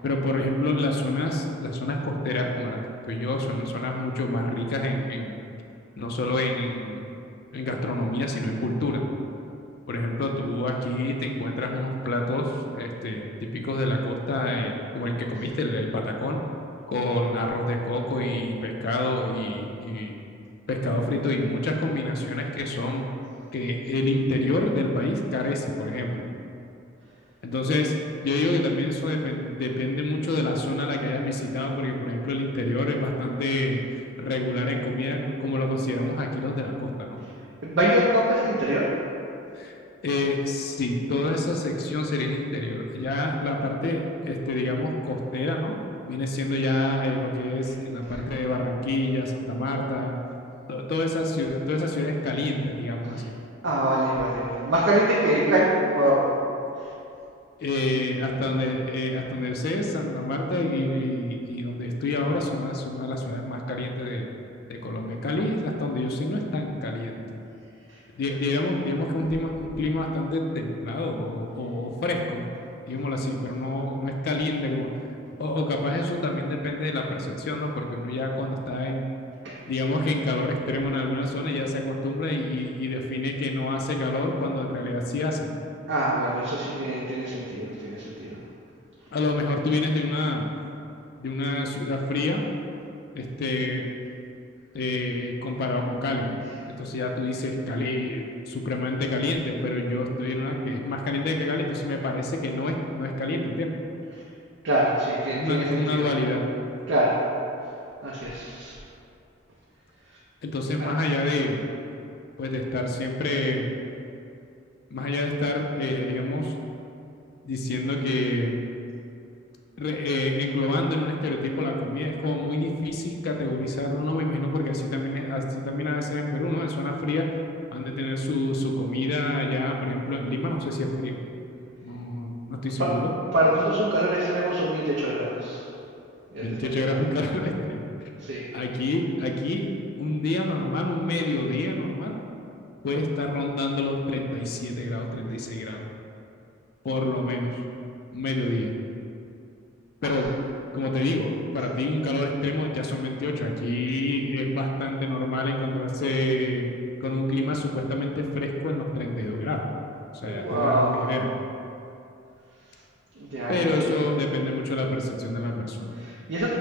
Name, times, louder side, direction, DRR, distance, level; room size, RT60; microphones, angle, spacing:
voice 1, 0.0-2.8 3.1-5.4 6.0-7.1 7.5-9.0 9.9-16.4 16.9-20.2 20.7-23.1 23.5-26.3 27.4-27.9 28.2-33.8 34.2-37.2 39.5-39.7 40.0-50.2 50.7-53.2 57.6-64.3 64.7-67.4 68.2-72.4 72.9-74.9 75.4-79.1 79.7-85.6 89.1-90.5 91.2-92.4 93.1-93.9 94.7-96.4 96.7-103.7 105.3-106.4 110.4-111.6 112.4-113.7 114.9-116.5 117.4-118.6 119.8-127.3 127.7-131.2 131.8-133.1 136.4-137.9 138.5-139.7 140.0-142.2 142.8-145.8 146.8-147.6 148.1-148.7 150.0-150.3 150.7-156.7 157.0-159.7 160.2-161.3 163.5-165.9, left 2 dB, 55° left, 2 dB, 0.4 m, -27 dB
voice 2, 37.6-38.9 53.6-56.3 79.4-79.5 85.9-88.4 104.6-106.1 106.9-107.1 108.0-108.8 110.8-110.9 133.3-135.6 136.3-137.0 138.2-138.4 150.0-150.1 160.2-161.0 163.2-164.0 166.0-166.6, right 1 dB, 60° right, -6 dB, 0.4 m, -24 dB
5.6 x 2.0 x 3.2 m, 2.6 s
head